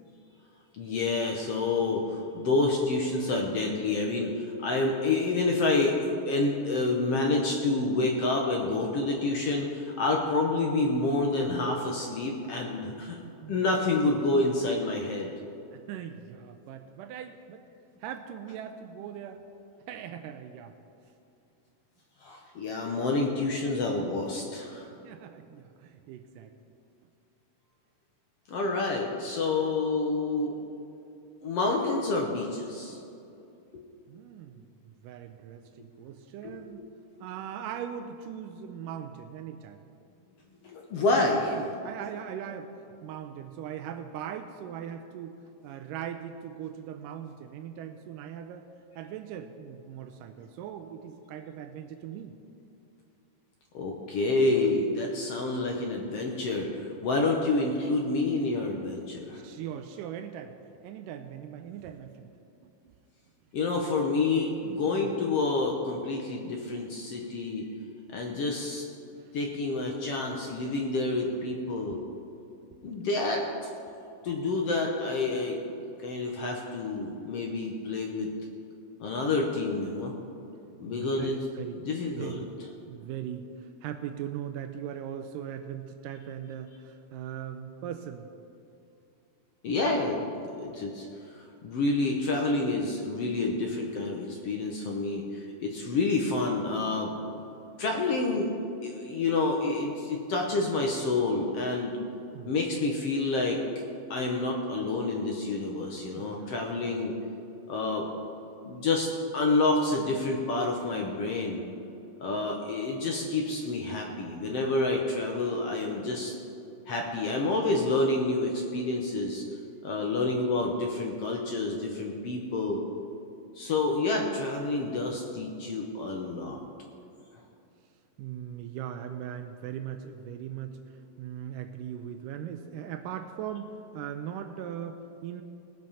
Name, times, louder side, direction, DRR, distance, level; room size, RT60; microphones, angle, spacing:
voice 1, 0.7-13.2 13.5-15.3 22.2-24.9 28.5-30.6 31.4-33.0 33.7-33.8 36.4-36.6 40.6-41.6 53.7-59.4 63.5-67.7 68.1-68.9 69.3-72.0 72.8-73.4 74.2-75.6 76.0-78.3 79.0-80.1 80.8-81.3 81.8-82.4 89.6-90.3 90.5-97.1 97.8-98.5 98.8-102.0 102.5-103.6 104.1-107.1 107.7-108.1 108.6-111.6 112.2-116.3 116.9-119.6 119.8-122.8 123.5-126.6, left 3 dB, 65° left, 1 dB, 1.5 m, -28 dB
voice 2, 15.7-17.6 18.0-19.4 19.8-20.8 25.0-26.5 34.1-36.8 37.2-39.8 41.5-42.8 43.0-45.4 45.6-48.7 49.0-52.4 59.1-60.6 60.8-62.3 62.6-62.7 64.9-65.1 69.2-69.3 72.8-73.0 80.9-81.8 82.2-82.5 82.9-88.3 102.3-102.5 106.1-107.0 128.2-130.8 131.2-135.4, right 9 dB, 85° right, 6 dB, 2.2 m, -40 dB
18.0 x 7.5 x 5.6 m, 2.6 s
omnidirectional pair, 3.8 m